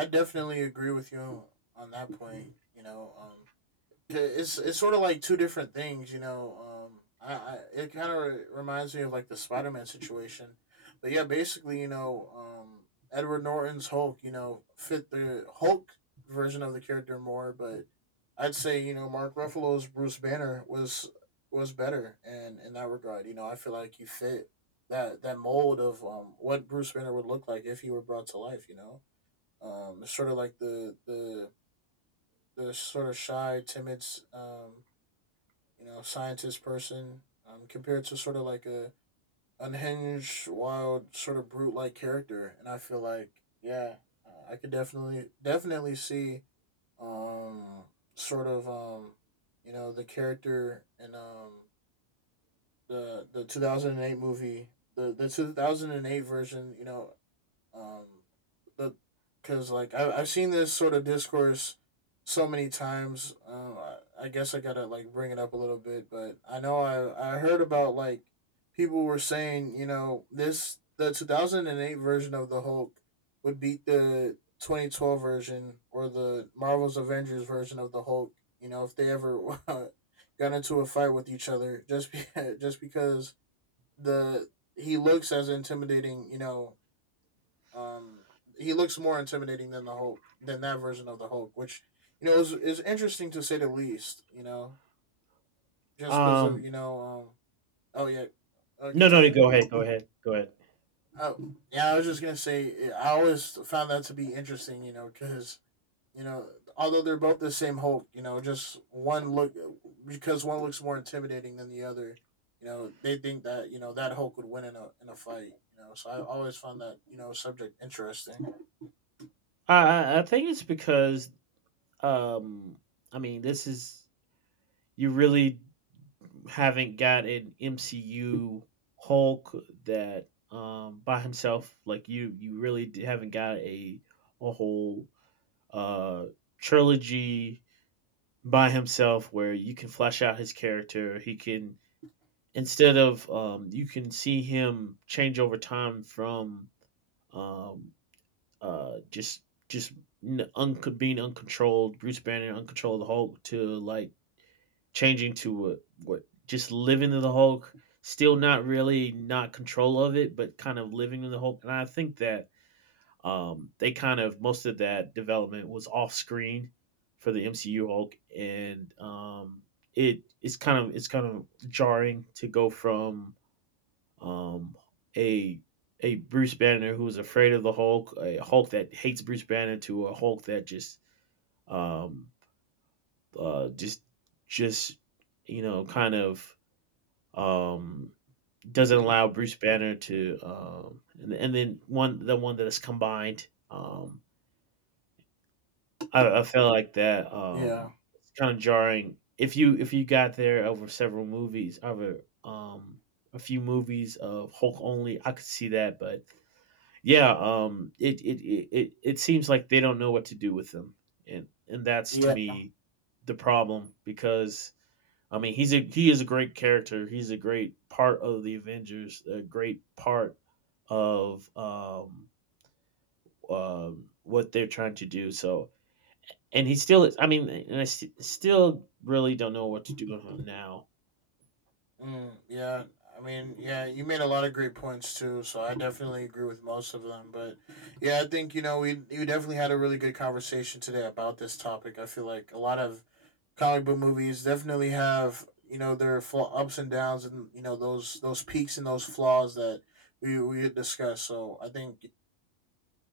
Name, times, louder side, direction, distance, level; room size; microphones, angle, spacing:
voice 1, 0.0-1.4 1.8-2.5 2.8-3.4 4.1-7.0 7.2-10.5 11.0-12.8 13.1-15.8 16.3-17.8 18.4-21.1 21.5-24.4 24.9-29.0 29.6-31.5 32.6-34.8 35.8-37.2 37.5-38.9 39.6-43.2 43.6-43.9 44.3-46.4 47.0-47.8 48.2-49.1 49.7-51.6 52.9-54.6 55.0-57.1 57.7-58.1 58.8-58.9 59.4-61.7 62.3-68.2 68.8-70.7 71.0-72.9 73.4-74.3 74.6-78.3 78.6-79.9 80.4-83.3 84.0-84.4 84.8-86.7 87.7-88.2 88.6-90.2 90.4-91.8 92.2-94.7 96.0-97.3 97.9-98.3 98.8-98.9 101.1-105.5 106.1-109.7 110.0-112.1 112.6-115.5 115.8-118.6 128.3-128.4 197.5-197.9 212.1-212.6 230.3-230.4 232.0-232.9 233.1-243.0 243.6-245.4 245.7-249.8 250.2-252.1, right 2 dB, 30° right, 0.7 m, -31 dB
voice 2, 96.1-96.6 98.9-100.5 119.7-121.3 122.0-122.7 123.1-124.0 125.0-125.6 126.4-128.6 129.0-130.2 130.5-134.0 134.4-135.0 135.7-136.3 136.6-137.5 138.4-141.7 142.5-146.6 147.3-147.8 148.6-149.4 149.7-149.9 150.2-154.1 154.9-156.2 156.5-157.7 158.0-162.4 163.2-166.7 167.2-169.6 170.0-173.3 174.2-174.7 175.1-175.6 176.0-180.9 181.7-182.2 183.3-184.0 184.5-184.9 185.5-186.5 187.3-188.1 188.6-190.9 191.2-193.5 193.7-194.2 196.1-197.9 198.4-199.1 199.4-203.0 203.3-206.2 207.0-210.9 211.3-212.7 213.3-214.7 215.3-220.3 220.9-222.2 223.5-225.6 226.5-230.8, right 7 dB, 80° right, 1.0 m, -27 dB
2.5 x 2.0 x 3.9 m
omnidirectional pair, 1.2 m